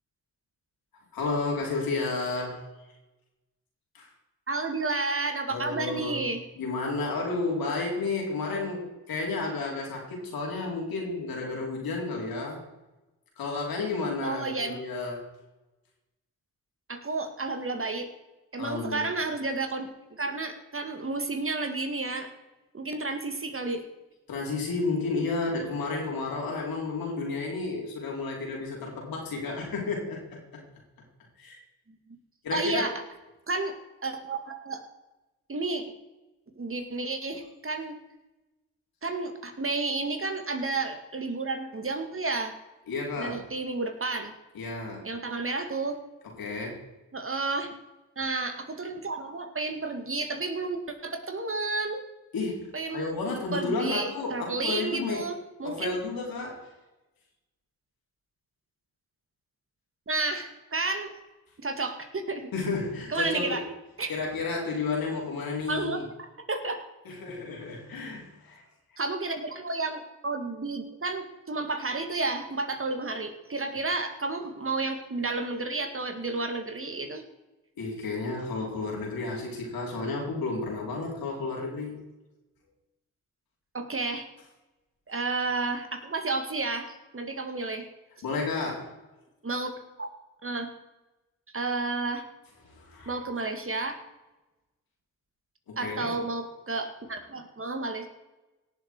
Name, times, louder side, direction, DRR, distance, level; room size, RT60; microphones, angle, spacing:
voice 1, 1.1-2.6 3.9-4.1 5.5-6.2 6.6-12.6 13.4-15.3 18.6-19.1 24.3-30.6 31.4-31.6 32.4-32.8 42.9-43.4 44.5-45.1 46.4-46.8 52.3-55.2 55.6-56.7 62.5-63.6 64.1-66.0 67.0-68.6 77.8-82.0 88.2-88.9 92.7-93.2 95.7-96.1, left 3 dB, 70° left, -1 dB, 4.2 m, -32 dB
voice 2, 4.5-6.4 14.2-14.8 16.9-18.1 18.5-19.9 20.2-22.3 22.7-23.8 32.5-32.9 33.5-33.7 34.0-34.8 35.5-35.9 36.6-38.0 39.0-42.5 43.2-44.3 45.0-46.0 47.1-47.7 48.2-52.0 52.7-53.2 53.5-56.0 60.1-61.1 61.6-62.5 63.1-63.6 64.0-64.2 65.7-66.8 69.0-77.2 83.7-84.3 85.1-87.9 89.4-90.1 90.4-90.7 91.5-92.3 93.1-94.0 95.8-98.1, right 3 dB, 35° right, 6 dB, 2.2 m, -31 dB
18.0 x 7.1 x 4.7 m, 1.0 s
hypercardioid pair, 45°, 37 cm